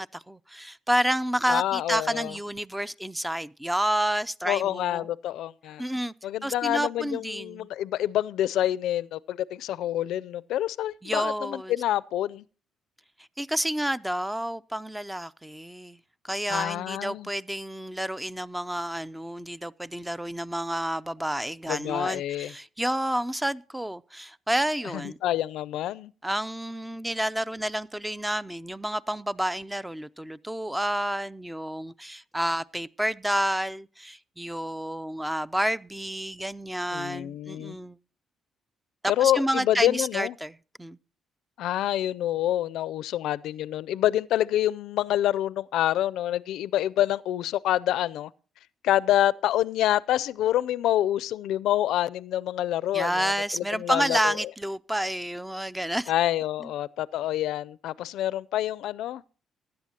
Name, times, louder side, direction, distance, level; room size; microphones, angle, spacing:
voice 1, 0.0-5.1 5.8-6.1 6.4-7.7 11.0-11.7 13.2-16.0 16.2-25.2 26.2-38.0 39.0-41.0 52.9-56.1 56.6-56.7, right 1 dB, 5° right, 0.5 m, -30 dB
voice 2, 1.5-2.3 4.5-5.8 6.2-12.4 16.5-17.3 21.7-22.5 24.9-26.1 36.9-37.8 39.1-40.3 41.6-48.3 48.8-54.3 56.1-59.2, left 13 dB, 85° left, 0.4 m, -27 dB
15.5 x 10.5 x 2.8 m
cardioid pair, 90°, 0 cm